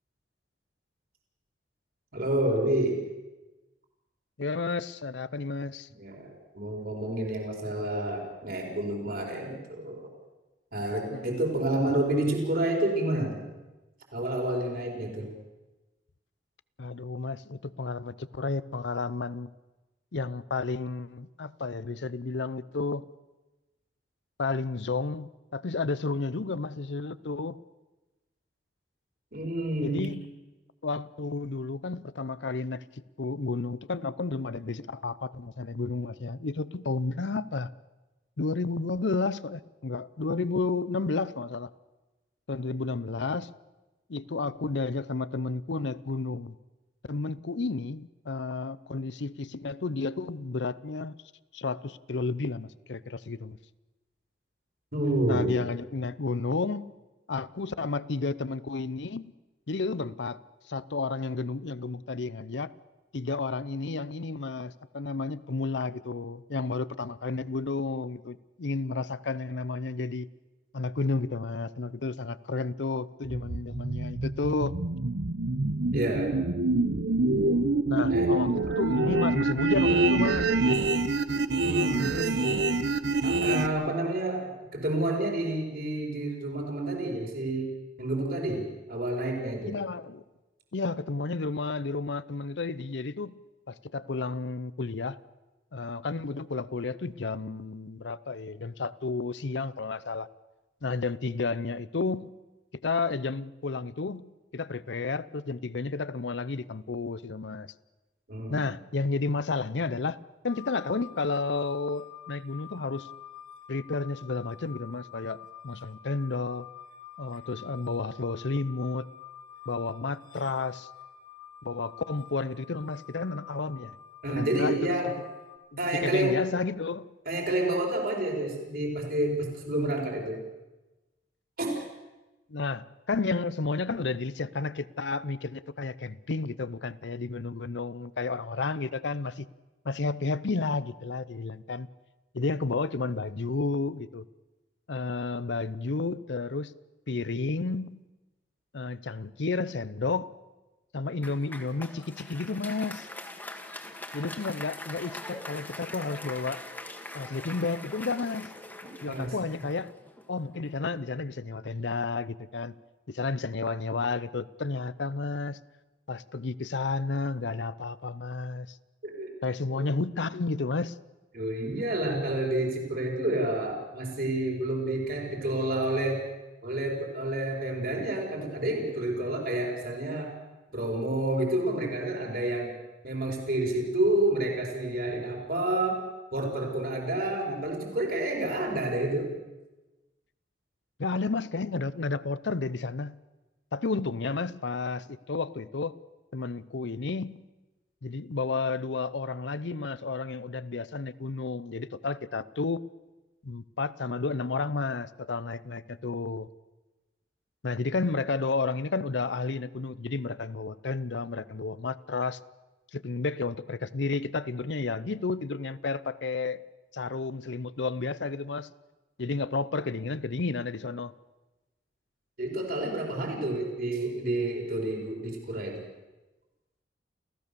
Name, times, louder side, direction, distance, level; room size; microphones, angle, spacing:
voice 1, 2.1-3.0 6.0-6.3 6.5-10.1 10.7-13.4 14.1-15.3 29.3-30.1 54.9-55.5 75.9-76.3 78.1-78.3 81.6-82.3 83.2-87.7 88.0-89.7 108.3-108.7 124.2-125.1 125.8-126.4 127.3-130.4 131.6-131.8 159.1-159.3 169.0-169.3 169.8-169.9 171.3-176.2 176.6-180.3 180.7-182.7 183.0-186.0 186.3-189.3 222.4-225.8, right 1 dB, 55° right, 4.5 m, -29 dB
voice 2, 4.4-5.9 11.1-11.4 16.8-19.5 20.1-23.0 24.4-27.6 29.8-30.3 30.8-32.8 33.2-37.7 38.4-41.7 42.5-43.5 44.1-46.5 47.1-51.2 51.5-53.6 55.3-56.9 57.3-59.3 59.7-60.4 60.7-62.7 63.1-70.3 70.7-74.7 77.9-80.5 89.7-90.2 90.7-93.3 93.7-95.2 95.7-100.3 100.8-102.3 102.8-104.3 104.5-107.7 108.5-110.2 110.4-113.1 113.7-115.4 115.6-116.7 117.2-119.1 119.7-120.9 121.6-124.0 124.3-125.0 125.7-127.1 132.5-139.5 139.8-141.9 142.3-144.2 144.9-146.7 147.1-148.0 148.7-150.3 150.9-153.1 154.1-156.6 157.1-158.5 159.0-159.9 160.3-162.7 163.1-165.6 166.1-168.8 169.4-171.0 191.0-193.2 193.7-195.9 196.3-197.4 198.0-202.8 203.4-206.5 207.6-212.4 212.9-216.6 216.9-218.7 219.2-221.1, left 4 dB, 80° left, 0.6 m, -31 dB
sound 1, 73.2-83.7, right 2 dB, 80° right, 1.0 m, -26 dB
sound 2, 110.5-125.6, left 10 dB, 45° left, 2.6 m, -48 dB
Applause, 151.2-160.6, left 1 dB, 10° left, 1.7 m, -43 dB
29.0 x 15.5 x 6.9 m
head